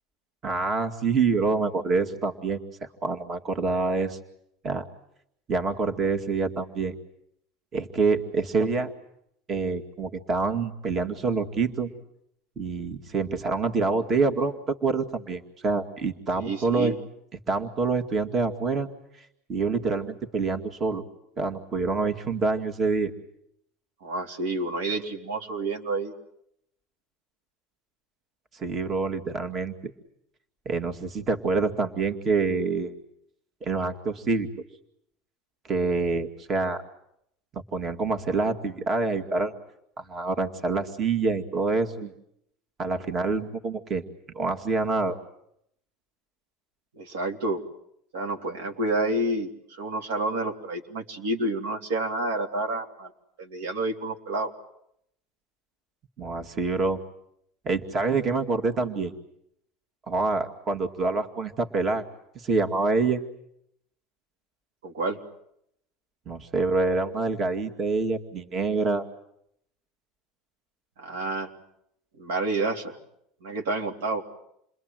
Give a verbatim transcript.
Ah, sí, bro, me acordé de eso también. O sea, Juan, no me acordaba de eso. Ya, ya me acordé de ese día también. Es que ese día, eh, como que estaban peleando esos loquitos y se empezaron a tirar botellas, bro. ¿No te acuerdas también? O sea, y estábamos Sí, todos los, sí. estábamos todos los estudiantes afuera y ellos literalmente peleando solos. O sea, nos pudieron haber hecho un daño ese día. Ah, sí, uno ahí de chismoso viendo ahí. Sí, bro, literalmente. Eh, no sé si te acuerdas también que en los actos cívicos, que, o sea, nos ponían como a hacer las actividades, a ayudar a, a organizar las sillas y todo eso, y a la final uno como que no hacía nada. Exacto. O sea, nos ponían a cuidar ahí, son unos salones de los peladitos más chiquitos y uno no hacía nada, era estar pendejeando ahí con los pelados. No así, bro. Eh, ¿sabes de qué me acordé también? Ah, cuando tú hablas con esta pelada, ¿qué se llamaba ella? ¿Con cuál? No sé, bro, era una delgadita ella, negra. Ah, Valerie Daza, una que estaba en octavo.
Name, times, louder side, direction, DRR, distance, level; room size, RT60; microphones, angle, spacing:
voice 1, 0.4-4.2 4.6-4.8 5.5-6.9 7.7-8.9 9.5-11.9 12.6-16.9 17.5-18.9 19.5-21.0 21.4-23.1 28.5-29.7 30.7-32.9 33.6-34.5 35.7-36.8 37.5-39.5 40.0-42.1 42.8-44.0 44.3-45.2 56.2-57.0 57.6-59.1 60.1-62.0 62.4-63.2 66.3-69.1, right 4 dB, 35° right, 5 dB, 2.2 m, -26 dB
voice 2, 16.4-17.0 24.0-26.1 47.0-47.6 48.1-53.1 53.4-54.5 64.8-65.2 71.0-71.5 72.2-73.0 73.4-74.2, right 2 dB, 90° right, 3 dB, 3.3 m, -29 dB
28.5 x 21.0 x 9.2 m, 0.76 s
supercardioid pair, 120°, 0 cm